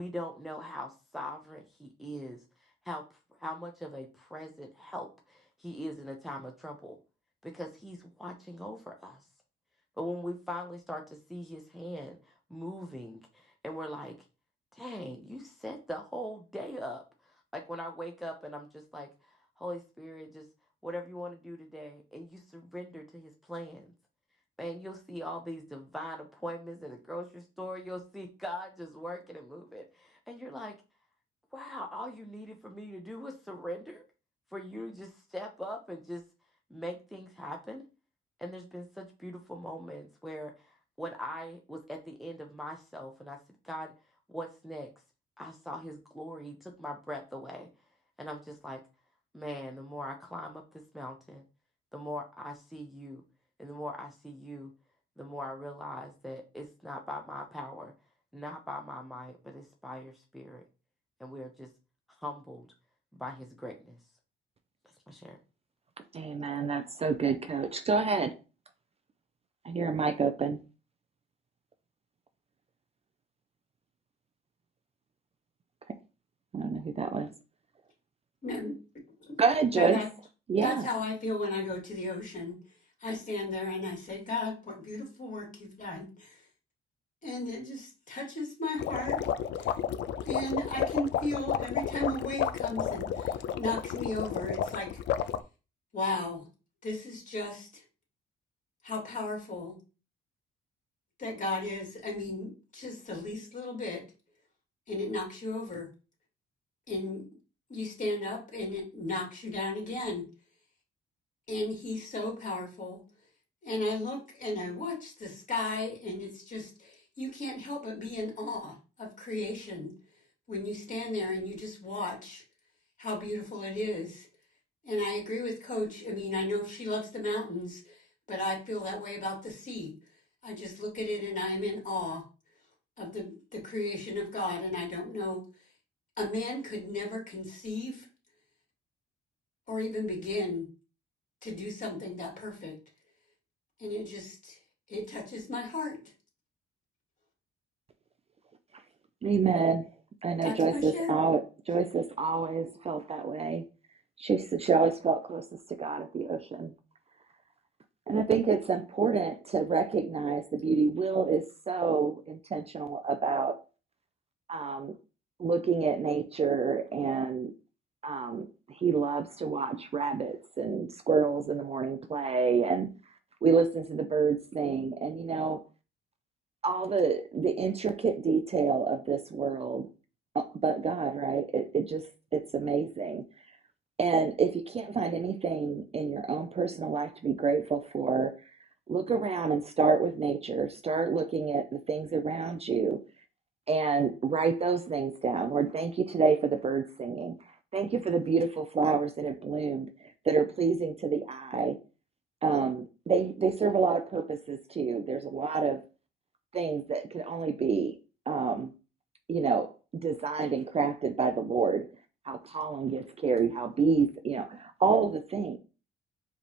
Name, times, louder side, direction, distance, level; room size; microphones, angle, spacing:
voice 1, 0.0-7.0 7.4-9.3 10.0-14.2 14.7-20.5 20.8-23.9 24.6-30.7 31.5-34.1 34.5-36.2 36.7-37.9 38.4-43.4 43.6-43.9 44.3-44.9 45.4-47.7 48.2-48.8 49.3-51.4 51.9-53.2 53.6-54.7 55.2-57.9 58.3-60.6 61.2-61.7 62.2-62.7 63.1-64.0 65.1-65.4, equal, ahead, 0.7 m, -41 dB
voice 2, 66.1-68.3 69.6-70.6 75.9-76.0 76.5-77.3 79.4-80.0 80.5-80.9 149.2-149.9 150.2-153.6 154.2-155.5 155.8-156.7 158.1-163.6 164.5-164.9 165.4-167.5 168.0-172.9 173.4-175.6 176.6-179.9 180.3-182.0 182.3-183.2 184.0-188.3 188.9-193.0 193.7-197.4 197.7-199.9 200.3-201.8 202.4-205.8 206.5-208.0 208.3-208.7 209.3-209.7 210.0-211.9 212.2-215.6, right 5 dB, 30° right, 0.4 m, -28 dB
voice 3, 78.4-78.7 79.3-79.4 79.7-80.1 80.6-82.6 83.0-86.4 87.2-89.2 89.6-89.7 90.2-95.0 95.9-96.4 96.8-97.8 98.8-99.8 101.2-104.1 104.9-105.9 106.9-107.3 107.7-110.3 111.5-113.0 113.6-119.9 120.5-122.4 123.0-124.3 124.8-128.0 128.3-129.9 130.4-132.2 133.0-135.4 136.2-138.1 139.7-140.7 141.4-142.8 143.8-144.6 144.9-146.0 150.4-151.1, left 2 dB, 40° left, 2.5 m, -35 dB
sound 1, 88.8-95.4, left 9 dB, 65° left, 0.4 m, -31 dB
4.7 x 3.4 x 3.0 m
cardioid pair, 90°, 20 cm